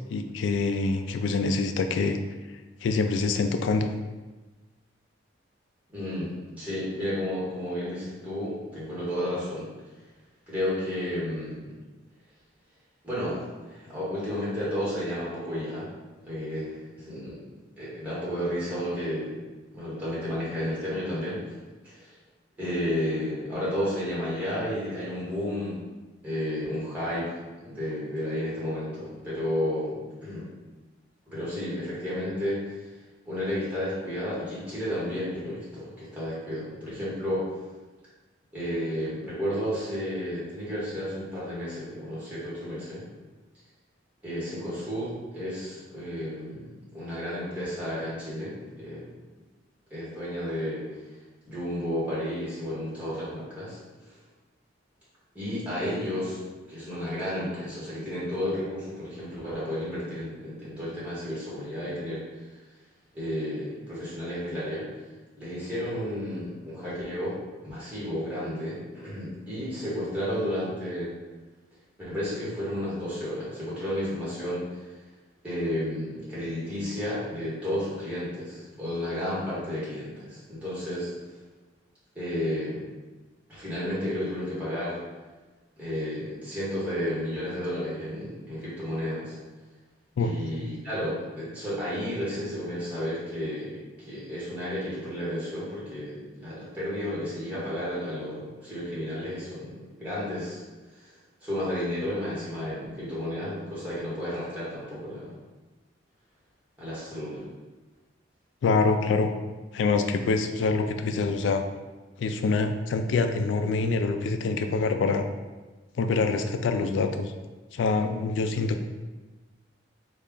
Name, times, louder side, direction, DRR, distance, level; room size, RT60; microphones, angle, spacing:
voice 1, 0.1-2.2 2.8-3.9 90.2-90.3 108.6-109.3 109.7-111.6 112.2-115.3 116.0-117.3 117.7-118.8, left 4 dB, 75° left, 7 dB, 0.3 m, -25 dB
voice 2, 5.9-9.7 10.5-11.8 13.0-15.9 16.2-17.4 17.8-19.4 19.7-21.4 21.8-22.1 22.6-25.8 26.2-30.5 31.3-32.7 33.2-37.5 38.5-43.1 44.2-49.1 49.9-50.8 51.4-53.8 54.1-54.2 55.3-62.2 63.1-64.9 65.4-71.1 72.0-74.8 75.4-81.1 82.1-82.8 83.5-85.0 85.8-89.4 90.2-93.8 94.1-100.6 101.0-101.1 101.4-105.4 106.8-107.5, left 1 dB, 10° right, -10 dB, 1.3 m, -32 dB
3.2 x 2.4 x 3.7 m, 1.2 s
head